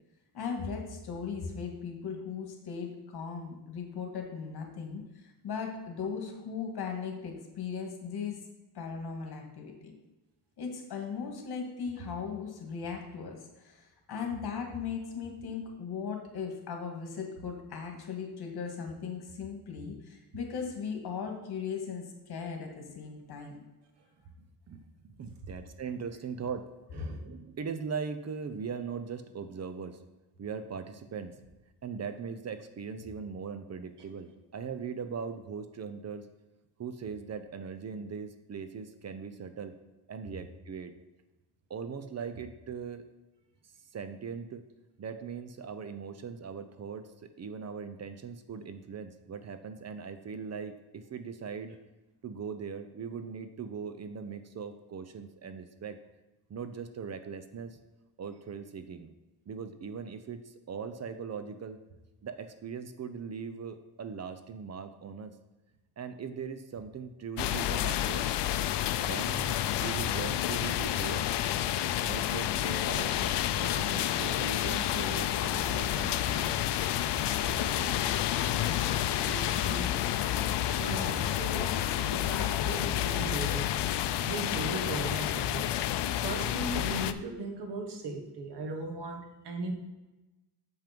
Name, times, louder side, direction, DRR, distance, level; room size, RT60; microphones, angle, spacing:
voice 1, 0.3-8.4 8.7-9.9 10.6-23.6, left 6 dB, 65° left, 2 dB, 1.9 m, -38 dB
voice 2, 24.4-26.7 27.2-30.0 30.4-31.4 31.8-36.3 36.8-39.8 40.1-40.9 41.7-43.1 43.9-44.6 45.0-51.8 52.2-56.0 56.5-57.8 58.2-59.1 59.5-61.8 62.2-65.4 66.0-68.3 69.0-71.3 72.0-76.6 78.4-78.7 79.2-79.8, right 6 dB, 40° right, 9 dB, 0.6 m, -40 dB
sound 1, 67.4-87.1, left 12 dB, 85° left, 0.5 m, -30 dB
voice 3, 78.5-80.0 80.7-85.7 86.2-89.7, right 2 dB, 85° right, 3 dB, 1.6 m, -38 dB
7.3 x 5.8 x 5.2 m, 1.1 s
wide cardioid pair, 140°, 40 cm